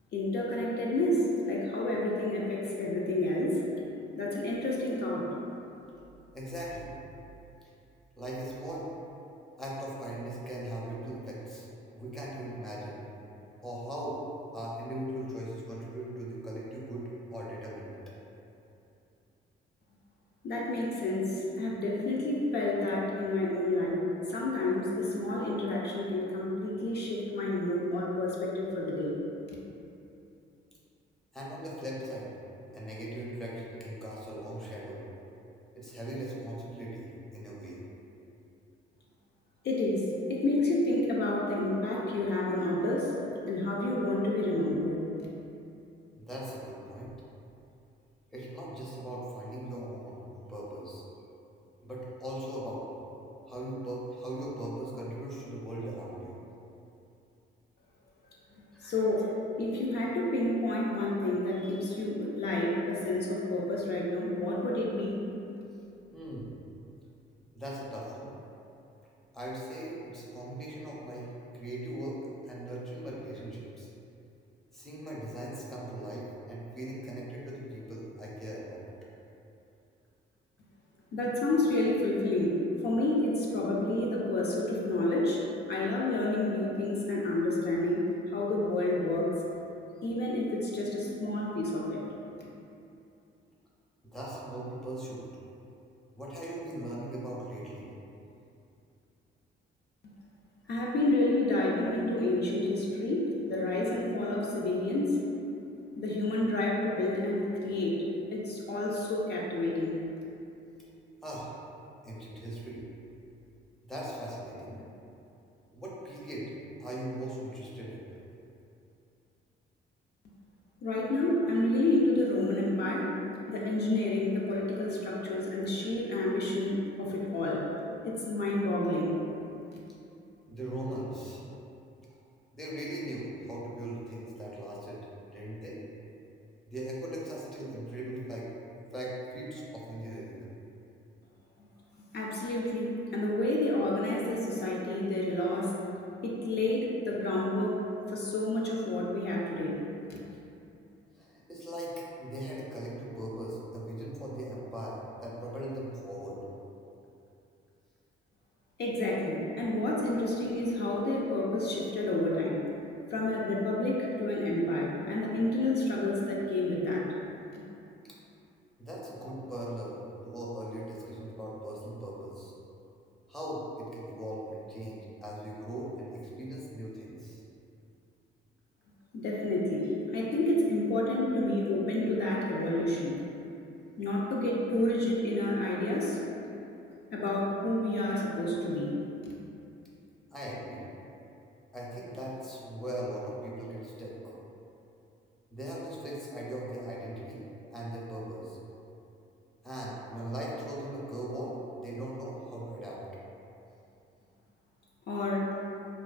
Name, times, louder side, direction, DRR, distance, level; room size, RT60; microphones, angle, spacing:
voice 1, 0.1-3.6 4.2-5.3 20.4-24.0 24.3-29.2 29.5-29.6 39.6-43.1 43.5-45.0 58.8-59.3 59.6-65.2 81.1-82.6 82.8-85.4 85.7-88.0 88.3-89.3 90.0-92.0 100.7-105.2 106.0-108.0 108.3-110.0 120.8-123.2 123.5-127.7 128.1-129.2 142.1-145.8 146.2-147.8 148.1-149.8 150.1-150.2 158.8-162.6 163.1-167.1 179.1-183.2 184.0-186.2 187.1-189.0 189.2-189.3 205.1-205.5, left 1 dB, 55° left, -4 dB, 0.4 m, -29 dB
voice 2, 6.3-6.9 8.2-8.9 9.6-11.7 11.9-13.0 13.6-14.2 14.5-17.9 31.3-32.3 32.7-35.0 35.8-37.8 46.2-47.1 48.3-50.2 50.5-51.0 51.8-52.9 53.5-56.4 58.7-59.0 66.1-66.5 67.5-68.3 69.3-71.3 71.5-72.2 72.4-73.9 74.7-78.8 94.1-95.2 96.1-97.9 111.2-111.5 112.0-112.8 113.8-114.8 115.7-116.5 116.8-118.1 130.5-131.4 132.5-135.9 136.7-140.4 151.1-156.4 168.8-172.5 173.3-177.4 190.3-190.8 191.7-194.4 195.5-197.4 197.7-198.6 199.6-203.0, right 1 dB, ahead, -6 dB, 0.5 m, -39 dB
2.3 x 2.3 x 2.3 m, 2.7 s
cardioid pair, 90°, 20 cm